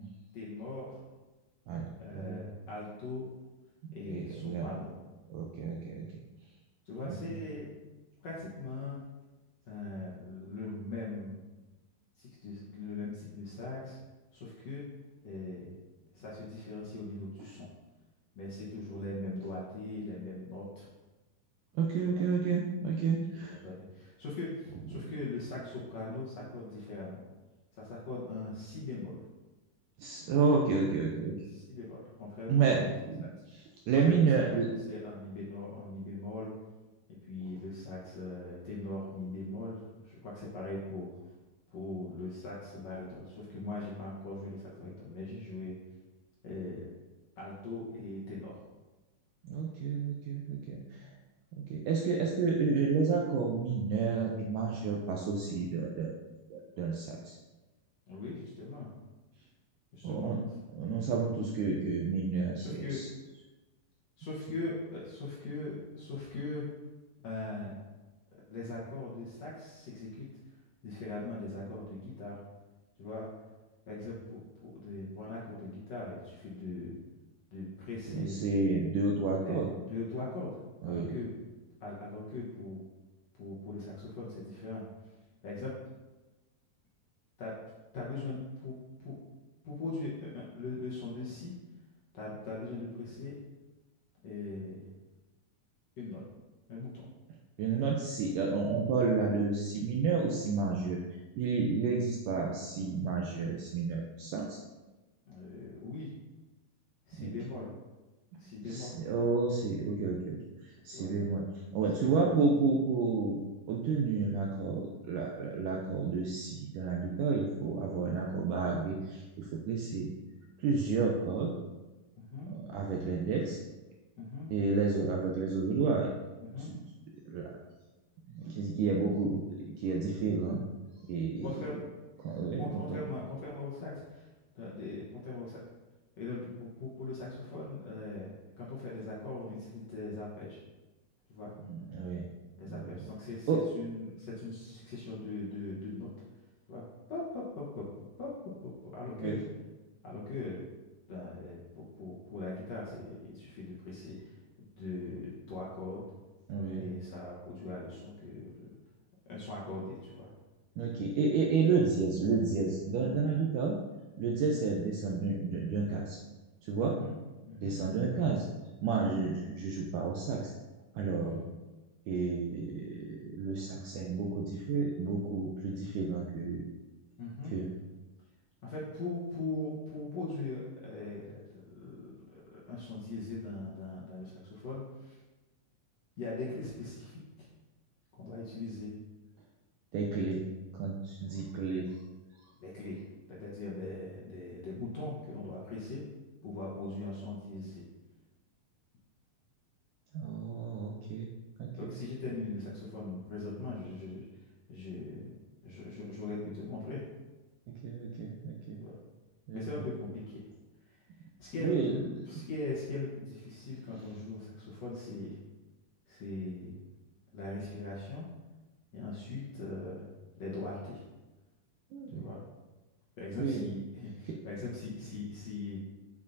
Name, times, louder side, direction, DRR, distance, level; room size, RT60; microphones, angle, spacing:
voice 1, 0.3-1.0 2.0-3.3 3.9-4.9 6.8-7.7 8.2-9.0 9.7-11.4 12.2-14.0 14.3-14.8 15.2-15.7 16.1-17.7 18.3-20.9 22.0-22.2 23.4-27.3 27.8-29.2 31.5-32.8 33.9-36.5 37.2-41.1 41.7-45.8 46.4-46.8 47.4-48.6 58.1-58.9 59.9-60.4 62.6-63.0 64.2-66.7 67.2-67.7 68.5-70.3 70.8-72.4 73.0-73.3 73.9-77.0 77.5-78.4 79.4-80.6 80.8-81.3 81.8-82.8 83.3-84.9 85.4-85.8 87.4-87.6 87.9-89.1 89.6-91.5 92.1-93.4 94.2-94.9 96.0-96.2 96.7-97.0 105.3-106.1 107.1-107.7 108.4-109.0 110.9-111.1 111.9-112.2 122.2-122.5 124.2-124.5 126.4-126.7 131.4-131.8 132.6-134.3 134.5-135.6 136.2-140.6 141.3-141.5 142.6-146.1 146.7-147.9 148.2-149.4 150.0-150.6 151.1-154.4 154.7-156.1 156.8-158.5 159.3-160.3 167.0-167.2 167.5-167.8 171.2-171.4 177.2-177.5 178.6-185.2 186.2-187.5 188.2-189.0 192.6-196.0 196.4-197.8 201.8-204.2 204.7-205.3 205.6-207.0 208.8-209.0 209.5-210.5 210.9-211.0 211.4-215.4 216.1-216.8 217.3-218.3 218.9-220.1 220.3-221.0 222.1-222.4 223.2-225.8, left 3 dB, 60° left, -6 dB, 1.8 m, -40 dB
voice 2, 3.8-4.7 5.3-6.2 7.0-7.4 17.4-17.5 21.7-23.6 24.9-25.0 30.0-31.3 32.5-33.2 33.5-34.7 49.4-51.1 51.6-56.1 56.5-57.4 60.0-60.4 60.7-63.1 78.1-79.7 80.8-81.1 97.6-104.6 107.2-107.3 108.6-110.4 110.6-113.4 113.7-120.1 120.6-121.5 122.5-123.6 124.5-126.1 126.6-126.7 127.3-127.6 128.3-130.6 131.1-131.7 132.2-133.0 141.6-142.3 142.7-143.1 143.5-143.6 149.2-149.3 156.5-156.9 160.8-163.8 164.2-166.2 166.6-167.0 167.6-168.5 168.8-170.5 171.0-171.4 172.1-176.6 177.5-177.7 189.9-190.5 190.7-192.0 200.1-201.3 201.6-201.9 207.8-208.8 209.5-209.8 211.6-211.9 221.9-222.3 223.4-223.6, right 4 dB, 80° right, -1 dB, 1.9 m, -31 dB
7.3 x 7.1 x 2.7 m, 1.1 s
omnidirectional pair, 4.4 m